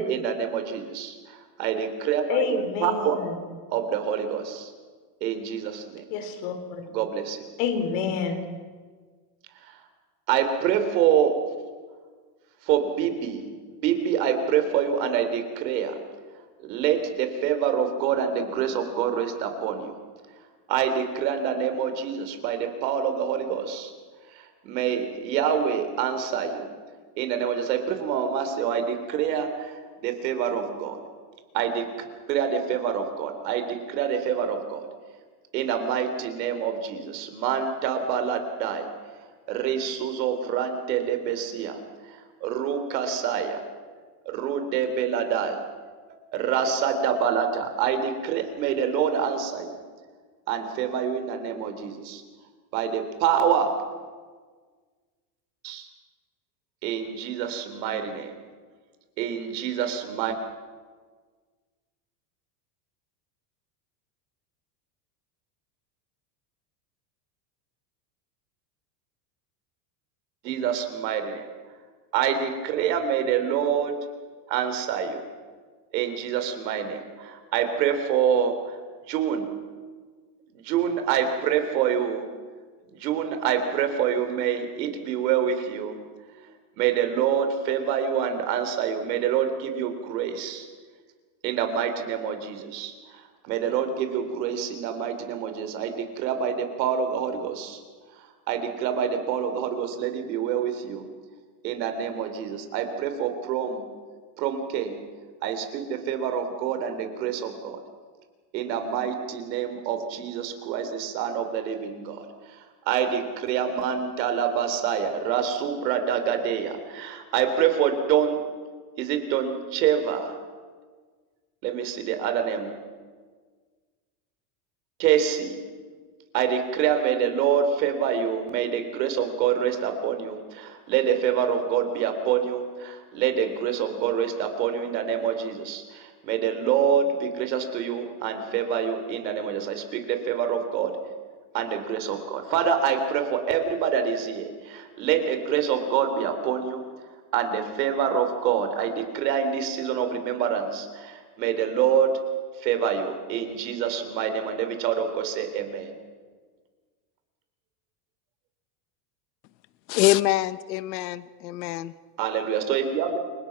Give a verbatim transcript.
in the name of Jesus. I declare the power of the Holy Ghost in Jesus' name. Yes, Lord. God bless you. Amen. I pray for for Bibi. Bibi, I pray for you and I declare, let the favor of God and the grace of God rest upon you. I declare in the name of Jesus, by the power of the Holy Ghost, may Yahweh answer you. In the name of Jesus, I pray for Mama Marcel. I declare the favor of God. I declare the favor of God. I declare the favor of God. In the mighty name of Jesus. Manta baladai. Risuzo vrante lebesia. Rukasaya. Rude beladai. Rasada balata. I declare, may the Lord answer you and favor you in the name of Jesus. By the power in Jesus' mighty name. In Jesus' mighty name. Jesus' mighty name. I declare, may the Lord answer you. In Jesus' mighty name. I pray for June. June, I pray for you. June, I pray for you. May it be well with you. May the Lord favor you and answer you. May the Lord give you grace in the mighty name of Jesus. May the Lord give you grace in the mighty name of Jesus. I declare by the power of the Holy Ghost. I declare by the power of the Holy Ghost, let it be well with you in the name of Jesus. I pray for Prom, Prom Ken. I speak the favor of God and the grace of God in the mighty name of Jesus Christ, the Son of the living God. I declare Mantala Basaya, Rasubra Dagadeya. I pray for Don, is it Don Cheva? Let me see the other name. Tessie. I declare, may the Lord favor you. May the grace of God rest upon you. Let the favor of God be upon you. Let the grace of God rest upon you in the name of Jesus. May the Lord be gracious to you and favor you in the name of Jesus. I speak the favor of God and the grace of God. Father, I pray for everybody that is here. Let the grace of God be upon you and the favor of God. I declare in this season of remembrance, may the Lord favor you in Jesus' mighty name. And every child of God say amen. Amen, amen, amen. Hallelujah. So if you have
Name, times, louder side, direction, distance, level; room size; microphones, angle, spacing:
voice 1, 0.0-3.2 3.7-4.7 5.2-6.0 6.9-7.5 9.6-9.8 10.3-11.4 12.6-16.0 16.6-20.0 20.7-23.9 24.3-26.7 27.2-31.0 31.5-31.9 32.3-34.9 35.5-38.9 39.5-41.8 42.1-43.6 44.3-45.6 46.3-49.8 50.5-52.2 52.7-53.7 55.6-55.9 56.8-58.3 59.2-60.4 70.4-71.5 72.1-74.0 74.5-75.2 75.9-78.7 79.1-79.5 80.6-82.3 82.9-86.0 86.8-90.7 91.4-92.9 93.4-97.8 98.5-101.1 101.6-103.9 104.4-105.0 105.4-107.8 108.5-112.2 112.5-112.6 112.9-118.4 119.0-120.4 121.6-122.8 125.0-125.6 126.3-141.0 141.5-146.8 147.3-152.2 152.6-155.9 162.2-163.2, right 8 dB, 80° right, 3.8 m, -26 dB
voice 2, 2.3-3.3 6.1-6.8 7.6-8.3, left 6 dB, 55° left, 4.5 m, -28 dB
voice 3, 159.9-161.9, left 16 dB, 90° left, 1.1 m, -24 dB
29.0 x 24.5 x 6.0 m
supercardioid pair, 160°, 50 cm